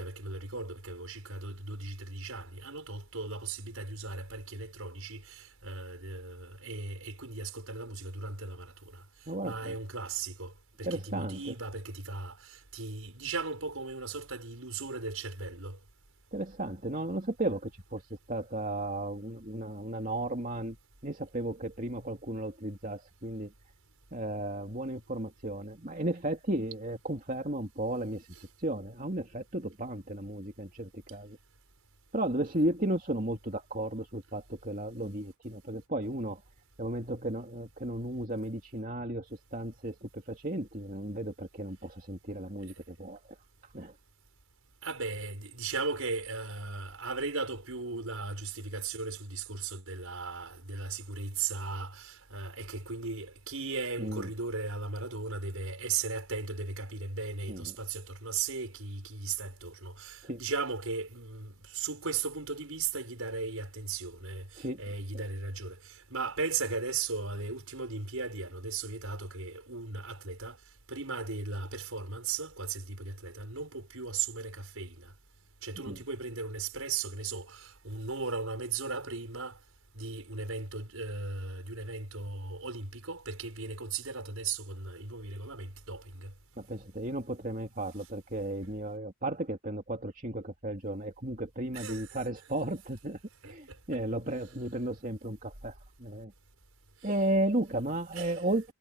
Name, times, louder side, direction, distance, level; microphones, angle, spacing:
voice 1, 0.0-9.0 9.4-15.8 44.8-70.6 70.9-75.1 75.6-79.6 79.9-86.3 91.7-92.2 93.4-93.8 97.0-97.1 98.1-98.4, right 4 dB, 80° right, 5.8 m, -37 dB
voice 2, 9.3-9.7 10.8-11.5 16.3-18.0 18.3-20.8 21.0-23.5 24.1-31.4 32.1-36.4 36.8-43.4 43.7-44.0 54.0-54.3 57.5-57.8 60.2-60.4 64.6-64.9 65.1-65.2 75.8-76.0 86.6-93.2 93.4-96.3 97.0-98.7, right 1 dB, 40° right, 2.6 m, -34 dB
head